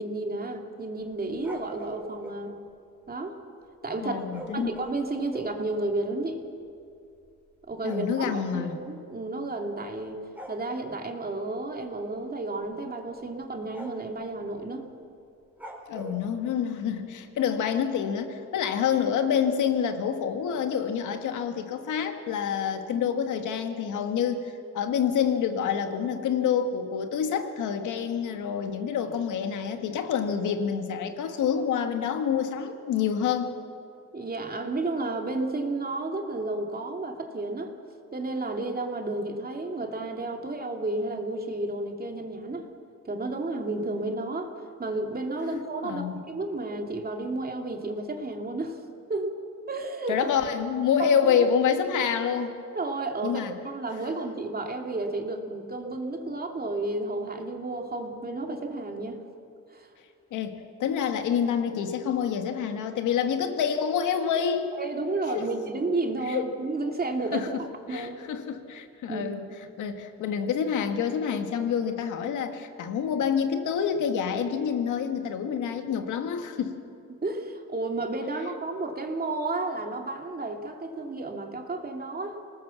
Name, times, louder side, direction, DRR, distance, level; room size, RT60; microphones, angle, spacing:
voice 1, 0.0-2.6 3.1-3.4 3.8-4.2 4.5-6.4 7.6-10.2 10.5-14.9 34.1-37.7 38.1-42.7 43.0-44.5 44.8-48.8 49.1-49.4 49.7-50.2 51.0-51.5 52.7-59.2 59.7-59.9 64.8-68.2 69.1-69.2 76.7-76.8 77.1-82.4, right 2 dB, 30° right, 3 dB, 2.7 m, -32 dB
sound 1, 1.0-2.4 4.3-5.6 6.3-6.4 6.6-6.8 7.1-8.5 9.6-9.9 10.3-10.6 12.0-12.2 12.6-12.7 13.2-13.4 13.7-14.2 15.6-16.2, right 1 dB, 5° right, 5.0 m, -43 dB
voice 2, 4.0-4.7 7.8-8.8 15.9-33.6 45.8-46.2 50.1-52.6 53.2-53.5 60.3-64.7 65.3-65.5 66.3-66.4 67.3-67.5 67.9-69.5 69.8-76.8, left 7 dB, 85° left, 6 dB, 2.1 m, -27 dB
26.5 x 19.0 x 7.3 m, 2.6 s
cardioid pair, 90°, 30 cm